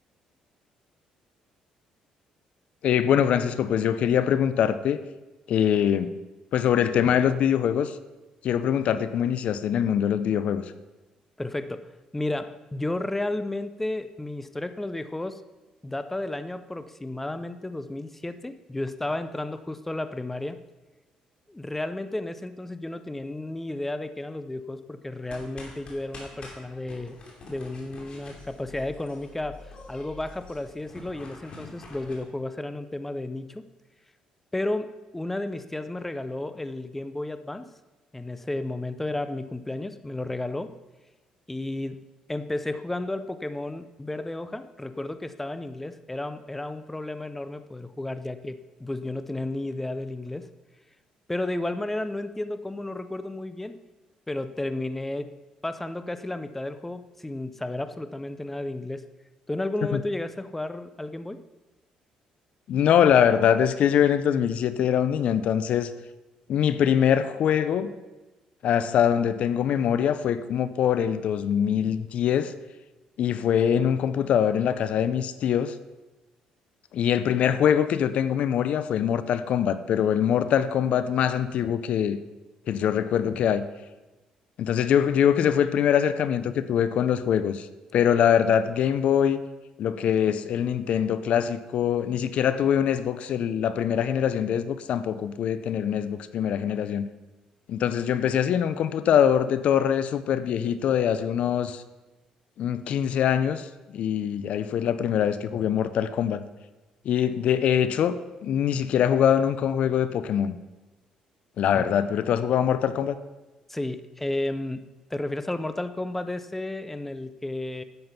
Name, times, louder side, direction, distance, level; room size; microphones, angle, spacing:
voice 1, 2.8-5.0 5.5-6.2 6.5-8.0 8.4-10.6 59.9-60.0 62.7-65.9 66.5-67.9 68.6-72.5 73.2-75.8 76.9-82.2 82.7-83.6 84.6-87.7 87.9-89.4 89.8-97.1 97.7-101.8 102.6-106.4 107.0-110.6 111.6-113.2, left 9 dB, 65° left, 0.6 m, -23 dB
voice 2, 11.4-15.4 15.8-20.6 21.5-27.2 27.5-33.7 34.5-37.7 38.1-40.7 41.5-50.5 51.3-53.8 54.3-59.1 59.5-61.4 111.7-111.9 113.7-117.8, left 2 dB, 10° left, 0.6 m, -33 dB
sound 1, 25.2-32.2, left 3 dB, 50° left, 3.0 m, -46 dB
10.5 x 7.8 x 5.7 m
cardioid pair, 95°, 2 cm